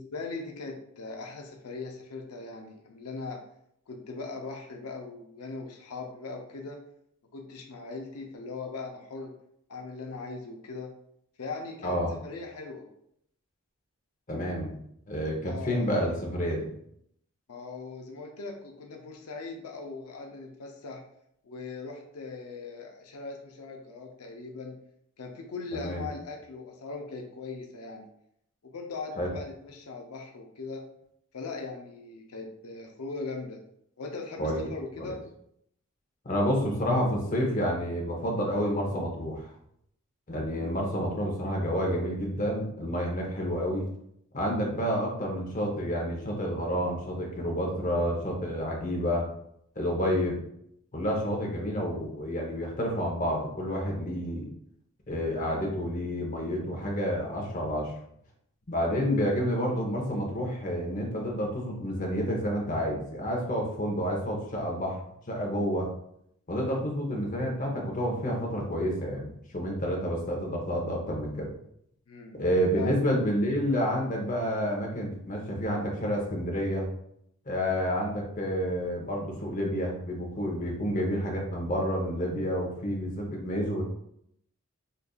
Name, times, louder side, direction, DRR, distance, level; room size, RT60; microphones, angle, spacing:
voice 1, 0.0-3.4 3.9-6.8 7.3-9.3 9.7-10.9 11.4-12.0 12.2-12.9 15.4-15.9 17.5-21.0 21.4-24.8 25.2-28.1 28.6-30.8 31.3-33.6 34.0-35.2 72.1-72.4 72.7-73.0, left 3 dB, 85° left, 2 dB, 0.5 m, -39 dB
voice 2, 11.8-12.2 14.3-14.7 15.1-16.7 25.7-26.1 29.2-29.3 34.4-34.7 35.0-35.2 36.2-39.5 40.3-43.9 44.3-49.2 49.8-50.4 50.9-54.5 55.1-57.9 58.7-65.0 65.3-65.9 66.5-71.5 72.3-76.9 77.5-83.8, equal, 35° left, -1 dB, 0.7 m, -29 dB
5.2 x 2.4 x 2.3 m, 0.73 s
head